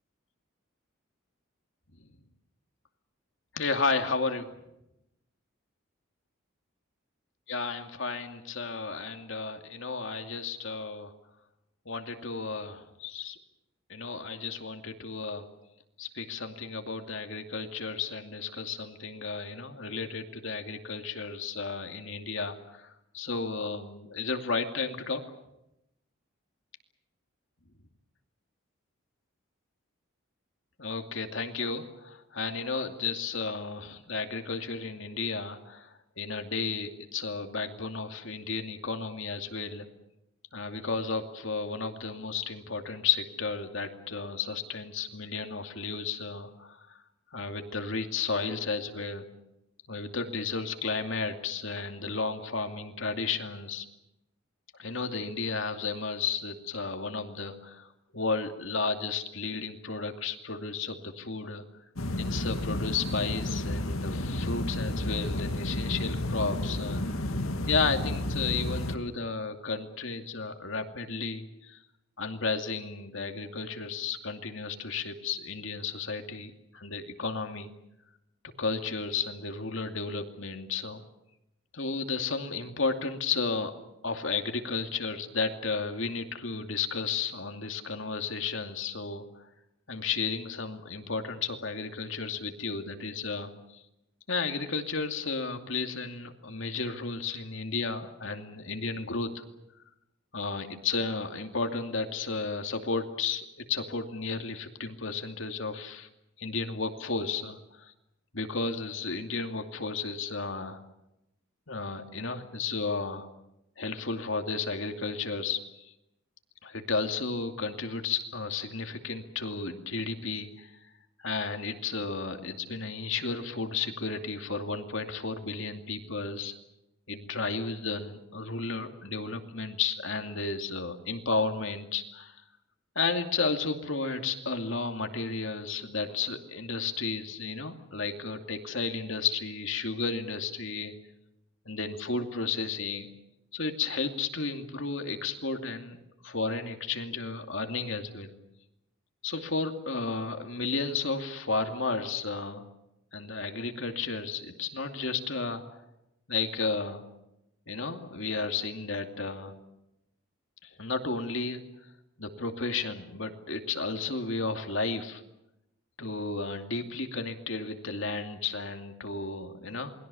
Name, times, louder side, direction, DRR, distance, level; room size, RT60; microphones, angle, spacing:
voice 1, 3.5-4.5 7.5-11.1 11.9-13.4 13.9-15.5 16.0-25.2 30.8-39.9 40.5-47.0 47.3-49.2 49.9-53.9 54.8-57.9 58.1-61.6 62.2-67.1 67.7-71.8 72.2-77.7 78.6-81.0 81.7-83.7 84.0-89.2 89.9-93.8 94.3-99.4 100.3-106.1 106.4-107.9 108.3-110.8 111.7-113.3 113.8-115.9 116.6-120.8 121.2-126.5 127.1-132.4 132.9-140.9 141.7-143.1 143.5-146.0 146.2-148.3 149.2-152.6 153.1-155.6 156.3-157.0 157.7-159.5 160.6-161.6 162.2-165.2 166.0-169.9, left 4 dB, 65° left, 5 dB, 2.6 m, -33 dB
sound 1, 62.0-69.0, left 1 dB, 90° left, 2.2 m, -31 dB
28.5 x 21.5 x 7.0 m, 0.85 s
head